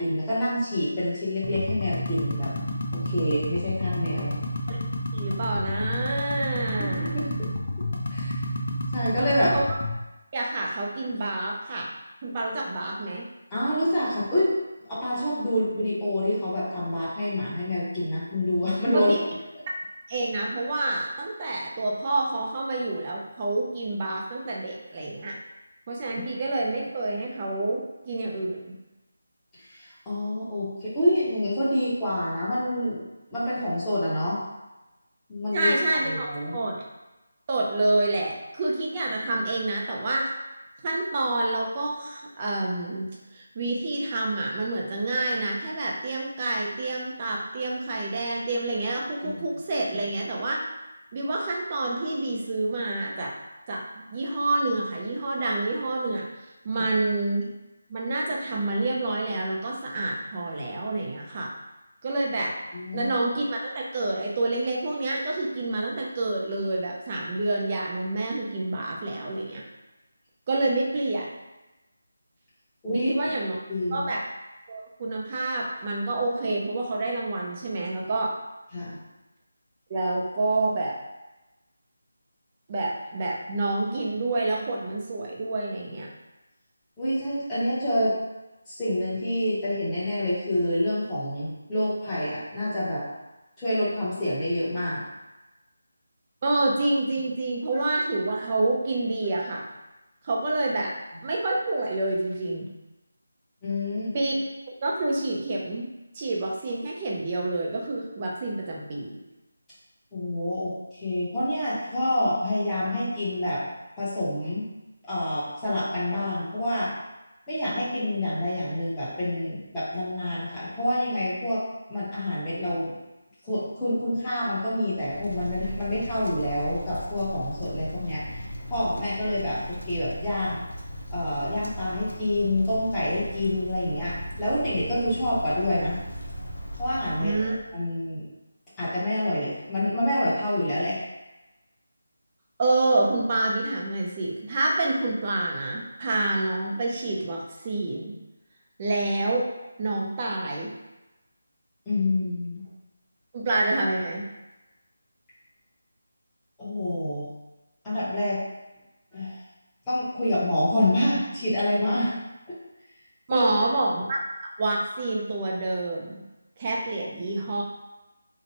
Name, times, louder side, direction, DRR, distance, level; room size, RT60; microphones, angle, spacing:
voice 1, 0.0-2.5 2.9-4.3 6.6-6.7 7.0-7.5 8.1-8.4 8.9-9.5 13.5-14.6 14.9-19.1 29.7-33.0 33.3-34.4 35.3-36.6 49.2-49.4 56.8-56.9 62.7-63.1 72.8-73.3 73.7-74.1 78.7-79.0 87.0-88.2 88.7-93.0 93.6-95.0 103.6-104.1 110.1-113.6 114.0-114.7 115.1-116.9 117.5-121.6 121.9-122.9 123.4-128.4 128.7-130.6 131.1-136.0 136.8-138.3 138.8-141.1 151.9-152.6 156.6-157.3 157.8-158.4 159.1-159.4 159.9-162.1 162.5-162.6 163.3-163.5, left 1 dB, 10° left, -13 dB, 0.8 m, -27 dB
sound 1, 1.4-9.9, left 1 dB, 40° left, 0.4 m, -30 dB
voice 2, 5.1-7.1 9.5-9.6 10.3-11.9 12.2-13.2 18.9-19.2 20.1-25.4 25.9-28.6 35.5-36.3 36.5-36.7 37.5-40.3 40.8-50.6 51.1-53.3 53.7-53.8 54.1-57.5 57.9-61.5 62.0-62.5 62.9-69.6 70.5-71.3 72.9-73.6 73.9-74.2 74.7-78.3 79.9-81.0 82.7-86.1 96.4-99.7 100.2-100.9 101.2-102.7 104.1-104.4 104.8-105.9 106.1-109.2 137.2-137.6 142.6-148.1 148.8-149.5 149.8-150.7 153.3-154.3 163.3-164.0 164.4-166.2 166.6-167.6, right 2 dB, 20° right, -2 dB, 0.4 m, -28 dB
Wind, 124.9-137.8, equal, 85° left, 0.7 m, -38 dB
2.8 x 2.1 x 4.0 m, 1.0 s
figure-of-eight pair, 175°, 0 cm